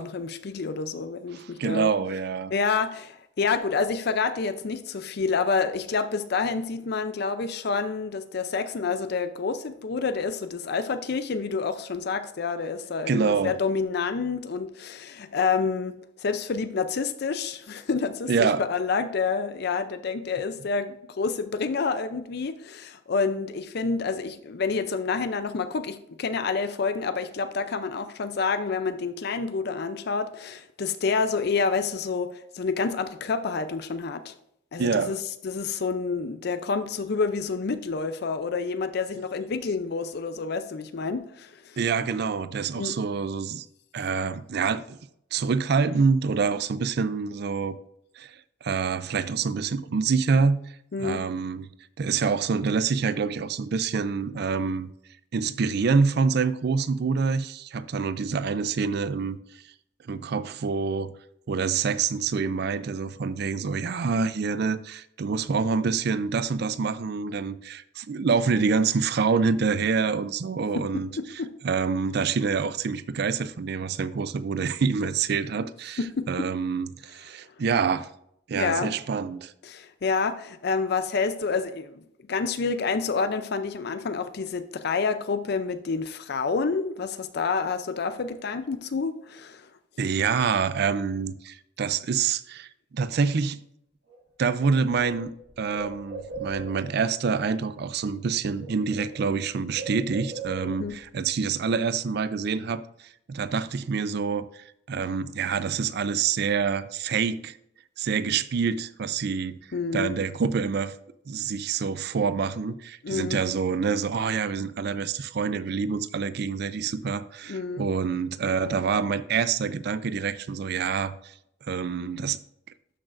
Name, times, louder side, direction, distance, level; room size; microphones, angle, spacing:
voice 1, 0.0-1.9 2.5-34.3 34.7-41.8 42.7-42.9 50.9-51.3 70.7-71.5 76.0-76.5 78.5-79.0 79.6-82.0 82.3-89.7 100.6-100.9 109.7-110.1 113.0-113.4 117.5-117.9, left 4 dB, 55° left, 0.5 m, -28 dB
voice 2, 1.3-2.5 13.1-13.5 18.3-18.6 34.8-35.1 41.8-43.7 43.9-45.0 45.3-47.7 48.2-48.3 48.6-50.6 51.0-51.7 52.0-54.9 55.3-59.4 60.1-61.1 61.5-71.1 71.6-76.0 76.3-78.1 78.5-79.5 90.0-92.7 92.9-93.6 94.4-95.3 95.6-102.8 103.3-104.4 104.9-107.6 108.0-109.6 109.9-110.9 111.3-121.3 121.7-122.4, right 5 dB, 55° right, 0.4 m, -26 dB
Bird, 94.1-94.2 94.5-97.0 98.1-98.3 98.5-101.0, right 3 dB, 85° right, 2.2 m, -39 dB
12.0 x 6.3 x 2.5 m
head